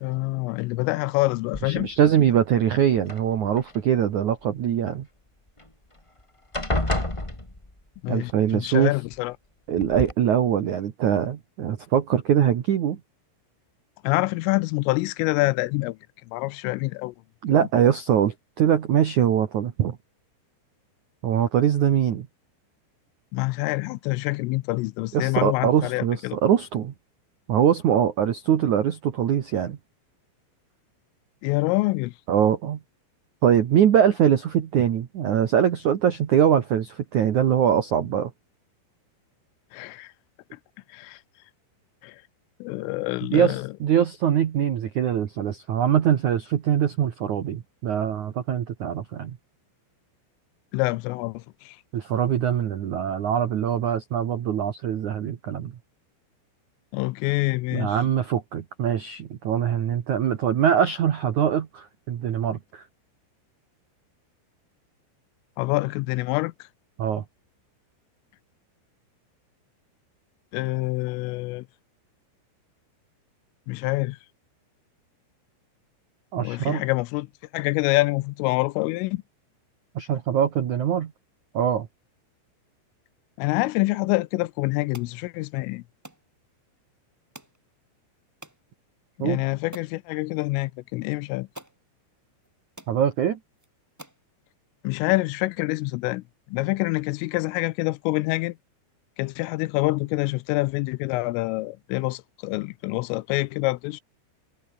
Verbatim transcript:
اه اللي بدأها خالص بقى، مش فاهم. مش لازم يبقى تاريخيا، هو معروف بكده، ده لقب ليه يعني. ماشي مش عارف الفيلسوف بصراحة. الأي- الأول يعني، أنت هتفكر كده هتجيبه. انا عارف ان في واحد اسمه طليس كده، ده ده قديم قوي، لكن ما اعرفش بقى مين الاول. لا يا اسطى، قلت لك ماشي هو طلع. هو هو طريس ده مين؟ مش عارف حتى، مش فاكر مين طليس ده، يا بس هي اسطى معلومة عدت عليا أرسطو، قبل يس كده. أرسطو. ما هو اسمه اه أرسطوطل، أرسطو طليس يعني. يا راجل. اه. طيب مين بقى الفيلسوف التاني؟ أنا بسألك السؤال ده عشان تجاوب على الفيلسوف التاني ده اللي هو أصعب بقى. آه، دي يس ال- دي يا اسطى نيك نيمز كده للفلاسفة. هو عامة الفيلسوف التاني ده اسمه الفارابي، ده أعتقد أنت تعرفه يعني. لا بصراحة ما اعرفوش. الفارابي ده من الع- العرب اللي هو بقى أثناء برضه العصر الذهبي والكلام ده. اوكي يا ماشي. عم فكك ماشي، واضح إن أنت. طيب ما أشهر حدائق الدنمارك؟ حدائق الدنمارك. اه. آه مش عارف. هو في أشهر حاجة، المفروض في حاجة كده يعني المفروض تبقى معروفة أوي يعني. أشهر حدائق الدنمارك. اه. أنا عارف إن في حدائق كده في كوبنهاجن، بس مش فاكر اسمها إيه. هو يعني أنا فاكر في حاجة كده هناك، لكن إيه مش عارف. حدائق إيه؟ مش عارف، مش فاكر الاسم صدقني. أنا فاكر إن كانت في كذا حاجة كده في كوبنهاجن. كانت في حديقة برضو كده، شفت لها فيديو كده على اللي هي الوثائق الوثائقية كده على الدش.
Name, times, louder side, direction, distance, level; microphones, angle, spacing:
voice 1, 0.0-1.9 8.0-9.3 14.0-16.0 16.3-17.1 17.5-17.7 23.3-26.4 31.4-32.1 39.7-40.1 40.9-41.2 42.0-42.2 42.6-43.7 50.7-51.8 56.9-58.0 65.6-66.5 70.5-71.7 73.7-74.2 76.4-77.3 77.5-79.2 83.4-85.8 89.2-91.5 94.8-98.6 99.2-104.0, left 21 dB, 85° left, 3.2 m, -26 dB
sound 1, 1.5-2.1 3.0-3.8 5.6-5.7 6.0-6.2 6.5-8.0 9.1-9.2 9.8-10.1, left 1 dB, 10° left, 1.5 m, -29 dB
voice 2, 1.6-5.1 8.1-8.9 9.7-13.0 17.4-20.0 21.2-22.3 25.1-26.9 27.5-29.8 32.3-32.8 33.4-38.3 43.3-49.4 51.9-55.7 57.7-62.8 67.0-67.2 76.3-76.8 80.0-81.1 81.5-81.9 89.2-89.4 92.9-93.4, right 9 dB, 75° right, 1.8 m, -22 dB
sound 2, 84.9-85.1 86.0-86.2 87.3-87.6 88.4-88.6 89.2-89.3 89.7-90.0 91.0-91.1 91.5-91.8 92.4-92.5 92.8-93.0 93.6-93.7 94.0-94.2, right 1 dB, 15° right, 0.6 m, -45 dB
omnidirectional pair, 5.9 m